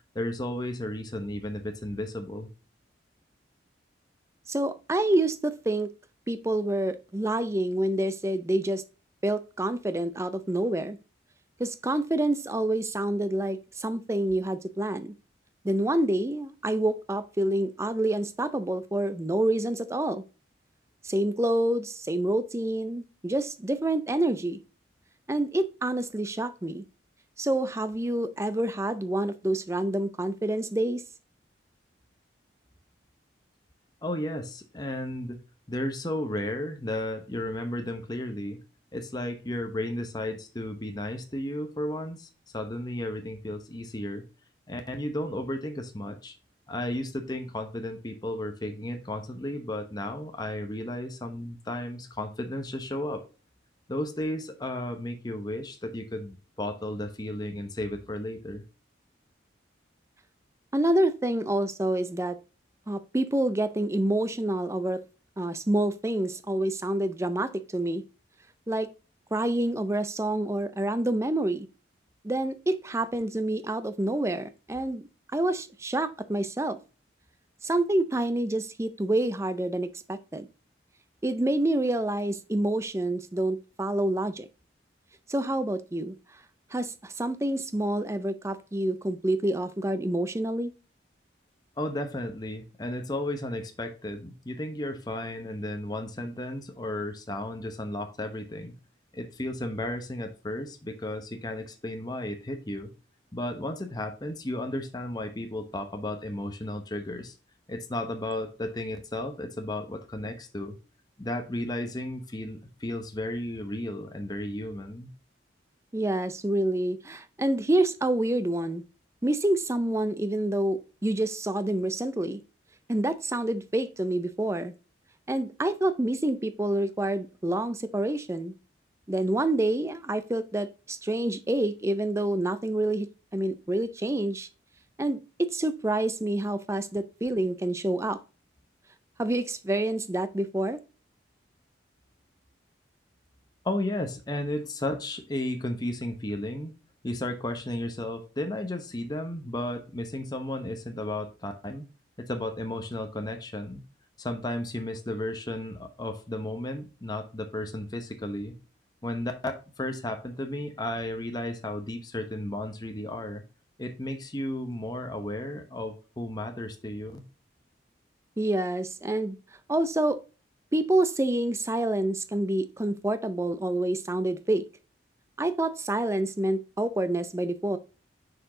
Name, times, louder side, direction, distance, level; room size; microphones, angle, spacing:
voice 1, 0.1-2.5 34.0-35.4 35.7-38.6 38.9-44.2 44.7-46.4 46.7-53.2 53.9-58.6 91.8-98.7 99.1-102.9 103.3-107.3 107.7-110.8 111.2-115.1 143.6-146.7 147.0-151.9 152.2-153.8 154.2-158.5 159.0-159.5 159.8-163.4 163.8-167.2, left 1 dB, 20° left, 0.8 m, -34 dB
voice 2, 4.5-5.9 6.3-8.8 9.2-11.0 11.6-15.1 15.6-20.2 21.0-24.6 25.3-26.8 27.4-31.0 60.7-62.4 62.9-65.0 65.4-68.0 68.7-68.9 69.3-71.7 72.2-75.1 75.3-76.8 77.6-80.5 81.2-84.5 85.3-86.2 86.7-90.7 115.9-118.8 119.2-122.4 122.9-124.7 125.3-128.5 129.1-133.1 133.3-134.5 135.0-138.2 139.2-140.8 168.4-169.4 169.7-170.2 170.7-174.7 175.4-177.8, right 1 dB, 15° right, 0.4 m, -27 dB
6.3 x 4.9 x 3.7 m
head